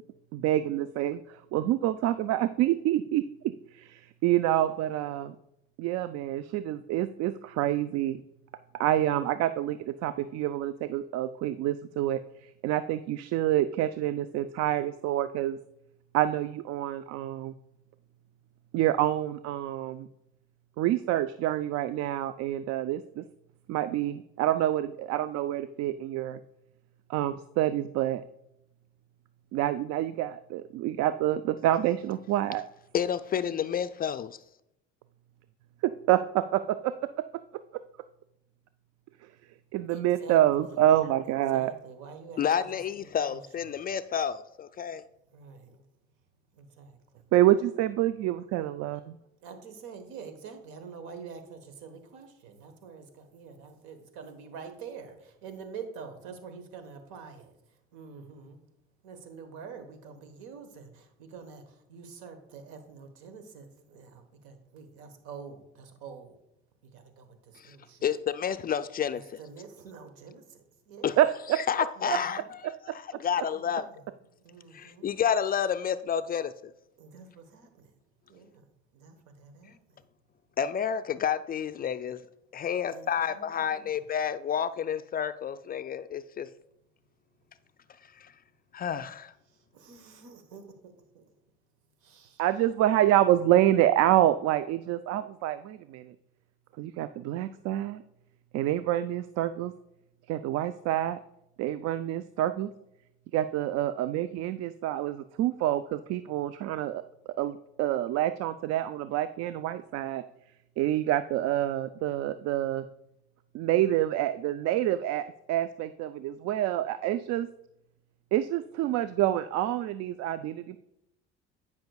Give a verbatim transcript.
begging to say, well, who gonna talk about me? you know, but uh, yeah, man, shit is it's it's crazy. I um I got the link at the top if you ever want to take a, a quick listen to it, and I think you should catch it in its entirety, Sword, because I know you on um your own um research journey right now, and uh, this this might be I don't know what it, I don't know where to fit in your um studies, but now you now you got the, we got the the foundation of what. It'll fit in the mythos. in the mythos. Exactly. Oh my God. Exactly. Why you Not in the ethos, in the mythos, okay? Right. Exactly. Wait, what you say, Boogie? It was kind of low. I just said, yeah, exactly. I don't know why you asked such a silly question. That's where it's going. Yeah, that's it's going to be right there in the mythos. That's where he's going to apply it. Mm-hmm. That's a new word we're going to be using. We're going to usurp the ethnogenesis now. We got, we, that's old. That's old. We got to go with this new shit. It's the mythnogenesis. It's the mythnogenesis. Yeah. Gotta love it. Mm-hmm. You gotta love the mythnogenesis. That's what's happening. Yeah, that's what that happened. America got these niggas hands tied behind their back, walking in circles, nigga. It's just... I just, but how y'all was laying it out, like, it just, I was like, wait a minute. Because you got the black side, and they running in circles. You got the white side, they running in circles. You got the uh, American Indian side. It was a twofold because people trying to uh, uh, latch onto that on the black and the white side. And then you got the uh, the the native the native aspect of it as well. It's just it's just too much going on in these identity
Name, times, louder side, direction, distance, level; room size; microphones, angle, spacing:
voice 1, 0.3-1.2 1.5-5.3 5.8-8.2 8.8-12.2 12.6-15.6 16.1-17.5 18.7-20.1 20.8-23.3 23.7-26.4 27.1-28.2 29.5-32.6 35.8-36.9 39.7-41.7 47.3-49.2 71.2-71.6 72.1-72.2 92.4-96.1 96.8-98.0 98.5-99.7 100.3-101.2 101.6-102.7 103.3-107.0 107.4-110.2 110.8-112.8 113.5-117.5 118.3-120.8, right 13 dB, 55° right, 0.4 m, -27 dB
voice 2, 32.9-34.4 42.4-45.0 67.6-67.8 68.0-69.2 71.0-71.1 71.6-72.6 72.9-73.9 74.7-76.7 80.6-82.2 82.5-86.5 88.2-88.3 88.7-89.3, left 8 dB, 30° left, 0.4 m, -30 dB
voice 3, 39.9-40.9 41.3-42.6 43.0-43.8 45.3-45.9 46.5-47.2 49.4-58.6 59.0-66.4 66.8-68.1 69.1-71.2 72.0-72.6 73.5-74.1 74.4-75.1 77.0-77.9 78.3-80.1 82.9-84.0 89.4-91.3 92.0-92.5 92.9-93.3, right 5 dB, 70° right, 1.3 m, -47 dB
10.5 x 5.7 x 2.3 m
hypercardioid pair, 75°, 31 cm